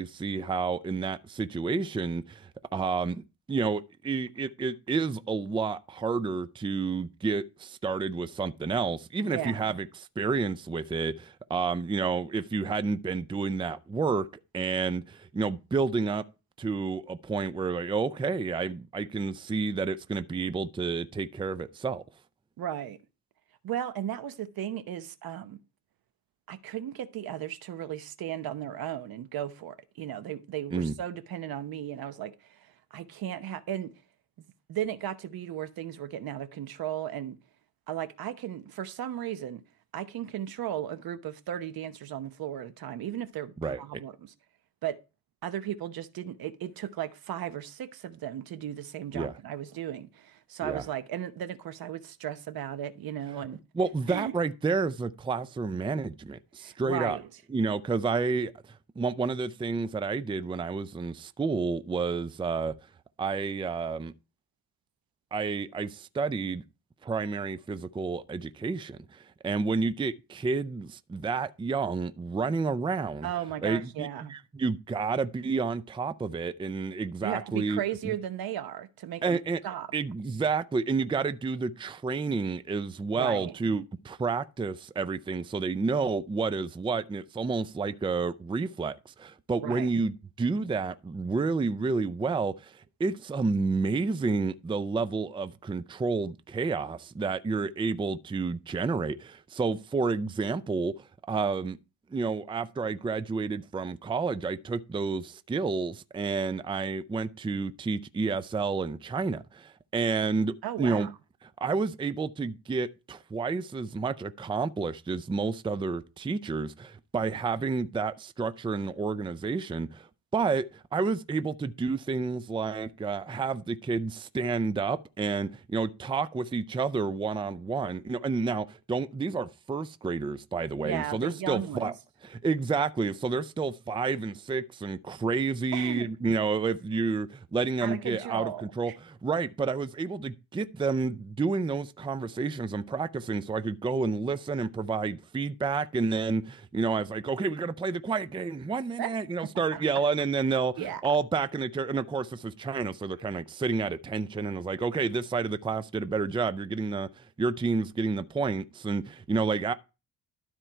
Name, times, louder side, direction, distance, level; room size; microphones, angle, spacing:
voice 1, 0.0-3.2 3.5-14.3 14.5-16.2 16.6-22.0 30.7-30.9 43.6-43.8 49.1-49.3 50.6-50.8 53.8-57.2 57.5-62.7 63.2-64.1 65.3-66.6 67.0-73.3 73.6-77.8 79.2-79.6 79.9-101.8 102.1-111.1 111.6-131.9 132.2-159.7, right 4 dB, 15° right, 0.4 m, -30 dB
voice 2, 9.2-9.8 22.6-23.0 23.6-25.6 26.5-33.9 34.7-37.4 37.9-39.6 39.9-44.3 44.8-45.0 45.4-53.6 54.1-54.3 56.6-57.2 73.2-74.4 77.2-79.9 83.1-83.7 89.6-89.9 110.6-111.1 130.8-131.9 135.7-136.1 137.8-139.0 149.0-149.1 149.7-150.0 150.8-151.0, right 11 dB, 70° right, 0.9 m, -35 dB
12.5 x 4.5 x 4.4 m
cardioid pair, 110°, 37 cm